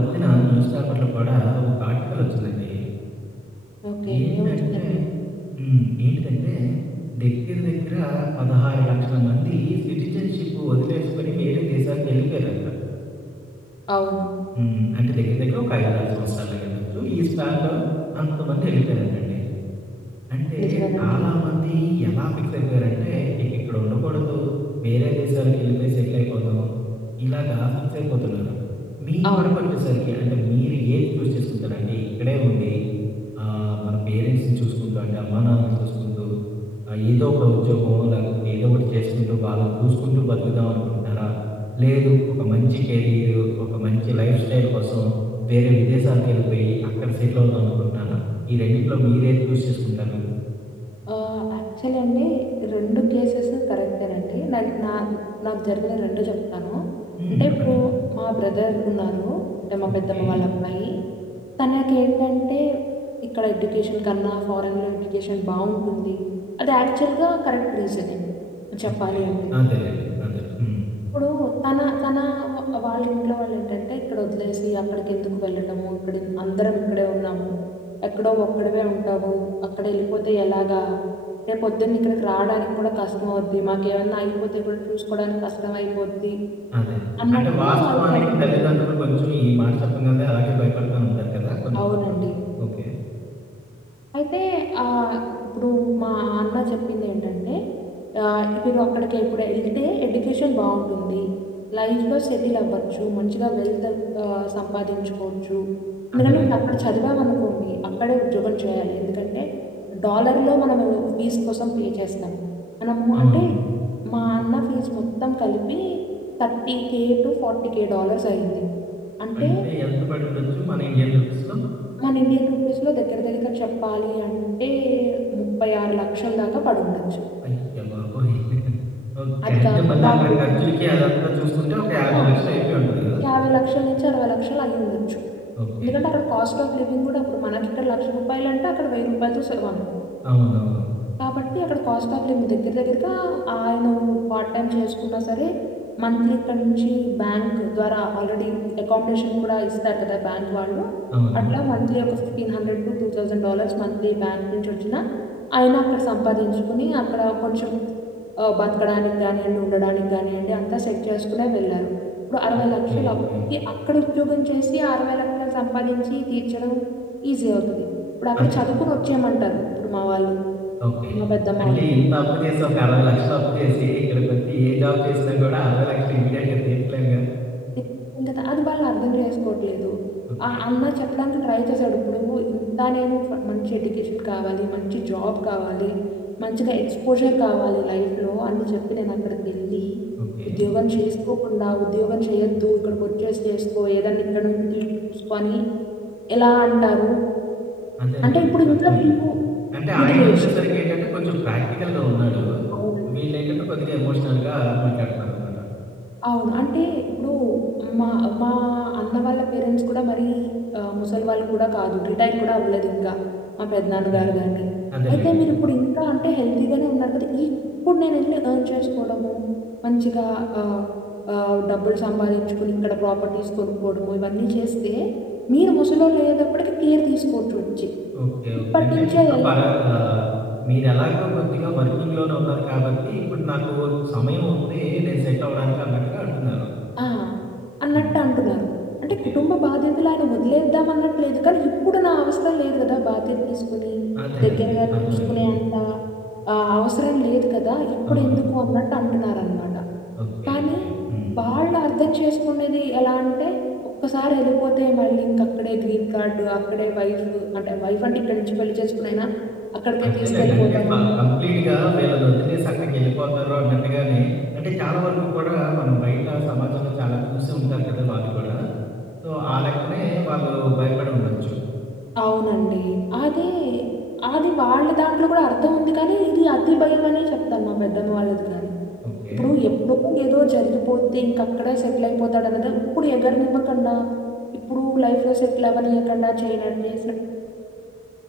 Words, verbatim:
మధ్యన న్యూస్ పేపర్‌లో కూడా ఒక ఆర్టికల్ వచ్చిందండి. ఓకే. ఏంటంటే ఏమొచ్చిందండి? హ్మ్. ఏంటిదంటే దగ్గర దగ్గర పదహారు లక్షల మంది సిటిజన్‌షిప్ వదిలేసుకొని వేరే దేశాలకెళ్ళిపోయారంట. అవును. హ్మ్. అంటే దగ్గర దగ్గర ఒక ఐదు, ఆరు సంవత్సరాలు అయ్యుండొచ్చు. ఈ స్పాన్‌లో అంతమంది ఎళ్ళిపోయారంటండి. అంటే నిజమేనండి. చాలామంది ఎలా ఫిక్స్ అయిపోయారంటే ఇక ఇక్కడ ఉండకూడదు. వేరే దేశాలకెళ్ళిపోయి సెటిల్ అయిపోదాం. ఇలాగా ఫిక్స్ అయిపోతున్నారు. మీ అవును. వరకొచ్చేసరికి అంటే మీరు ఏది చూస్ చేసుకుంటారంటే ఇక్కడే ఉండి ఆహ్, మన పేరెంట్స్‌ని చూసుకుంటూ అంటే అమ్మానాన్నని చూసుకుంటూ ఆహ్, ఏదో ఒక ఉద్యోగమో లేకపోతే ఏదో ఒకటి చేసుకుంటూ వాళ్ళని చూసుకుంటూ బతుకుదాం అనుకుంటున్నారా? లేదు ఒక మంచి కెరీర్, ఒక మంచి లైఫ్ స్టైల్ కోసం వేరే విదేశాలకెళ్ళిపోయి అక్కడ సెటిల్ అవుదాం అనుకుంటున్నారా? ఈ రెండిట్లో మీరేది చూస్ చేసుకుంటారు? ఆహ్, యాక్చువల్లీ అండి రెండు కేసెస్ కరెక్టేనండి. నన్ నా నాకు జరిగిన రెండు చెప్తాను. హ్మ్. అంటే ఇప్పుడు చెప్పండి. మా బ్రదర్ ఉన్నారు. అంటే మా పెద్దమ్మ ఓకే. వాళ్ళ అబ్బాయి. తనకేంటంటే ఇక్కడ ఎడ్యుకేషన్ కన్నా ఫారెన్‌లో ఎడ్యుకేషన్ బావుంటుంది. అది యాక్చువల్‌గా కరెక్ట్ రీజనే ఓకే. చెప్పాలి అంటే. అదేలెండి. అదే. హ్మ్. ఇప్పుడు తన తన వ వాళ్ళ ఇంట్లో వాళ్ళేంటంటే ఇక్కడ వదిలేసి అక్కడికెందుకు వెళ్ళటము? ఇక్కడ అందరం ఇక్కడే ఉన్నాము. ఎక్కడో ఒక్కడివే ఉంటావు. అక్కడెళ్ళిపోతే ఎలాగా? రేపొద్దున్న ఇక్కడికి రావడానికి కూడా కష్టమవుద్ది. మాకేమన్నా అయిపోతే కూడా చూసుకోవడానికి కష్టమైపోద్ది అదే. అంటే అన్నట్టుగా వాస్తవానికి ఆలోచనలుంటాయి. తల్లిదండ్రులు కొంచెం ఈ మాట చెప్పంగానే అలాగే భయపడతా ఉంటారు కదా! కొన్ని అవునండి. సందర్భాల్లో. ఓకే. అయితే ఆహ్, ఇప్పుడు మా అన్న చెప్పిందేంటంటే ఆహ్, మీరు అక్కడికి ఇప్పుడు ఎళ్తే ఎడ్యుకేషన్ బావుంటుంది. లైఫ్‌లో సెటిల్ అవ్వచ్చు. మంచిగా వెల్త్ ఆహ్, సంపాదించుకోవచ్చు. ఎందుకంటే అదేలెండి. ఇప్పుడు అక్కడ చదివామనుకోండి, అక్కడే ఉద్యోగం చేయాలి. ఎందుకంటే డాలర్‌లో మనము ఫీజ్ కోసం పే చేస్తాం. మనము అంటే అవును. మా అన్న ఫీజ్ మొత్తం కలిపి ముప్పై వేలు టు నలభై వేలు డాలర్స్ అయింది. అంటే అంటే ఎంత పడుండొచ్చు మన ఇండియన్ రూపీస్‌లో? మన ఇండియన్ రూపీస్‌లో దగ్గర దగ్గర చెప్పాలి అంటే ముప్పై ఆరు లక్షల దాకా పడుండొచ్చు. అయ్య బాబోయ్! ఓకే. అది అంటే కాక మళ్ళీ అక్కడ వాళ్ళు ఖర్చులకి అదంతా చూసుకుంటే ఒక ఆ! యాభై లక్షలు అయిపోయి ఉంటది కదా! యాభై లక్షల నుంచి అరవై లక్షలు అయ్యుండొచ్చు. ఓకే. ఎందుకంటే అక్కడ కాస్ట్ ఆఫ్ లివింగ్ గూడా ఇప్పుడు మనకిక్కడ రూ. ఒక,లక్ష అంటే అక్కడ రూ. వెయ్యి సమానం. అవునవును. కాబట్టి అక్కడ కాస్ట్ ఆఫ్ లివింగ్ దగ్గర దగ్గరగా ఆయన పార్ట్ టైమ్ చేసుకున్నా సరే, మంత్లీ ఇక్కడ నుంచి బ్యాంక్ ద్వారా ఆల్రెడీ అకామిడేషన్ కూడా ఇస్తారు కదా! బ్యాంక్ వాళ్ళు. అవును. అట్లా మంత్లీ ఒక పదిహేను వందలు టు రెండు వేల డాలర్స్ మంత్లీ బ్యాంక్ నుంచి వచ్చినా, ఆయన అక్కడ సంపాదించుకొని అక్కడ కొంచెం ఆహ్, బతకడానికి గానియండి, ఉండడానికి గానియండి అంతా సెట్ చేసుకునే వెళ్లారు. ఇప్పుడు ఓకే. అరవై లక్షలు ఓకే. అప్పుకి అక్కడ ఉద్యోగం చేసి ఆ అరవై లక్షలు సంపాదించి తీర్చడం ఈజీ అవుతది. ఇప్పుడు అక్కడ అదే. చదువుకొని వచ్చేయమంటారు. ఇప్పుడు మా వాళ్ళు. ఓకే. మా పెద్దమ్మ అంటే వాళ్ళు. ఇంత అప్పు చేసి ఒక అరవై లక్షలు అప్పు చేసి ఇక్కడికొచ్చి ఏ జాబ్ చేసినా కూడా అరవై లక్షలు ఇమ్మీడియేట్‌గా తీర్చలేముగా. కదా! అది వాళ్ళు అర్థం చేసుకోవట్లేదు. ఆ ఓకే. అన్న చెప్పడానికి ట్రై చేసాడు. ఇప్పుడు ఇంత నేను ఫ మంచి ఎడ్యుకేషన్ కావాలి, మంచి జాబ్ కావాలి, మంచిగా ఎక్స్‌పోజర్ కావాలి లైఫ్‌లో అని చెప్పి నేనక్కడికెళ్ళి, ఓకే. ఉద్యోగం చేసుకోకుండా, ఉద్యోగం చేయొద్దు, ఇక్కడికొచ్చేసి చేసుకో, ఏదన్నా ఇక్కడ నుంచి చూసుకో అని ఎలా అంటారు? అంటే అదేలెండి. ఇప్పుడు ఇంకా అర్థమైంది. వీళ్ళు అంటే మిడిల్ ఏజ్. ఆయనొచ్చేసరికి ఏంటంటే కొంచెం ప్రాక్టికల్‌గా ఉన్నాడు. అవునండి. వీళ్ళేంటంటే కొద్దిగా ఎమోషనల్‌గా మాట్లాడుతున్నారనమాట. అవును. అంటే ఇప్పుడు మా మా అన్న వాళ్ళ పేరెంట్స్ కూడా మరీ ఆహ్, ముసలి వాళ్ళు కూడా కాదు. రిటైర్ కూడా అవ్వలేదింకా. మా పెదనాన్నగారు గాని. అయితే అదేలెండి. మీరిప్పుడు ఇంకా అంటే హెల్తీగానే ఉన్నారు కదా! ఇప్పుడు నేనెళ్లి ఎర్న్ చేసుకోవడము, మంచిగా ఆహ్, ఆహ్, డబ్బులు సంపాదించుకొని ఇక్కడ ప్రాపర్టీస్ కొనుక్కోవడము, ఇవన్నీ చేస్తే మీరు ముసలోళ్ళయ్యేటప్పటికి కేర్ తీసుకోవచ్చు వచ్చి. ఓకే. ఓకే. ఇప్పటి అంటే నుంచే ఇప్పుడు పర ఆహ్, మీరెలాగో కొద్దిగా వర్కింగ్‌లోనే ఉన్నారు కాబట్టి ఇప్పుడు నాకు సమయం ఉంది. నేను సెట్ అవ్వడానికి అన్నట్టుగా అంటున్నారు. ఆ! అన్నట్టు అంటున్నారు. అంటే ఓకే. కుటుంబ బాధ్యతలు ఆయన వదిలేద్దాం అన్నట్టు లేదు. కానీ ఇప్పుడు నా అవసరం లేదు గదా! బాధ్యత తీసుకొని, అదేలెండి. దగ్గరగా చూసుకునే అర్థమైంది. అంత ఆహ్, అవసరం లేదు కదా! అవును. ఇప్పుడెందుకు అన్నట్టు అంటున్నారనమాట. ఓకే. కానీ ఓకే. హ్మ్. వాళ్ళు అర్థం చేసుకునేది ఎలా అంటే, ఒక్కసారి ఎళ్ళిపోతే మళ్ళీ ఇంకక్కడే గ్రీన్ కార్డ్, అక్కడే వైఫ్ అంటే వైఫ్ అంటే ఇక్కడి నుంచి పెళ్లి చేసుకొనైనా అక్కడికే అంతేలేండి. అంటే ప తీసుకెళ్ళిపోవడము. కంప్లీట్‌గా వీళ్ళని వదిలేసి అక్కడికెళ్ళిపోతారు అన్నట్టుగానే అంటే చాలా వరకు కూడా మనం బయట సమాజంలో చాలా చూసి ఉంటారు కదా! వాళ్ళు కూడా. సో, ఆ లెక్కనే వాళ్ళు భయపడి ఉండొచ్చు. అవునండి. అది, అది వాళ్ళ దాంట్లో కూడా అర్థం ఉంది కానీ, ఇది అతి భయమనే చెప్తాను మా పెద్దమ్మ వాళ్ళది కానీ. ఓకే. ఇప్పుడు ఎప్పుడో ఏదో జరిగిపోతే ఇంకక్కడే సెటిల్ అయిపోతాడన్నది ఇప్పుడు ఎగరనివ్వకుండా, ఇప్పుడు లైఫ్‌లో సెటిల్ అవ్వనియ్యకుండా చేయనని చేసినట్టు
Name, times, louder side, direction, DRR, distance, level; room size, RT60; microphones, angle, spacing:
voice 1, 0.0-2.9 4.0-5.0 5.6-6.8 7.1-12.6 14.5-17.8 18.1-19.4 20.3-24.5 24.8-26.7 27.2-28.5 29.0-32.8 33.4-36.4 36.9-41.3 41.8-45.1 45.5-48.2 48.5-50.3 57.2-57.8 59.9-60.4 68.8-69.2 69.5-70.8 86.7-87.0 87.3-92.1 92.6-92.9 106.1-106.4 113.1-113.6 119.3-121.6 127.4-128.6 129.1-133.2 135.6-136.0 140.2-140.9 151.1-151.5 162.9-163.4 168.4-168.6 170.8-171.1 171.6-177.3 180.3-180.6 190.2-190.6 198.0-199.1 199.7-202.6 203.1-205.6 214.1-214.3 214.9-215.4 228.1-230.2 230.6-236.7 237.9-238.1 239.2-239.3 244.1-244.6 244.9-245.4 248.1-248.4 250.2-251.3 260.0-268.7 269.2-271.6 279.0-279.5, equal, 10° right, -4 dB, 6.4 m, -21 dB
voice 2, 3.8-5.0 13.9-14.3 20.6-21.3 29.2-29.6 51.1-56.9 57.3-61.0 61.6-62.8 63.2-66.2 66.6-68.2 68.7-69.5 71.1-77.5 78.0-81.0 81.5-86.4 87.2-88.7 91.7-92.4 94.1-97.6 98.1-101.3 101.7-105.7 106.1-109.5 109.9-112.4 112.8-113.5 114.0-116.0 116.4-118.6 119.2-119.7 122.0-127.0 129.4-130.4 132.1-132.4 133.2-135.2 135.8-139.8 141.2-145.6 146.0-150.9 151.3-155.1 155.5-157.8 158.4-161.9 162.3-163.2 163.5-166.8 167.2-167.8 168.2-170.4 171.1-171.9 178.1-180.0 180.4-186.0 186.4-190.0 190.5-194.9 195.3-195.7 196.3-197.3 198.2-199.4 200.0-200.4 202.7-203.1 206.2-213.2 213.6-214.7 215.1-217.5 217.9-219.5 219.8-220.9 221.3-225.1 225.5-227.9 228.7-229.5 237.0-237.4 237.8-238.7 239.0-244.0 244.4-246.0 246.5-249.8 250.5-250.9 251.3-253.6 254.0-259.3 259.7-261.1 272.2-273.8 274.2-278.7 279.3-284.1 284.5-287.1, equal, 25° left, 3 dB, 3.5 m, -21 dB
29.5 x 21.5 x 7.0 m, 2.7 s
head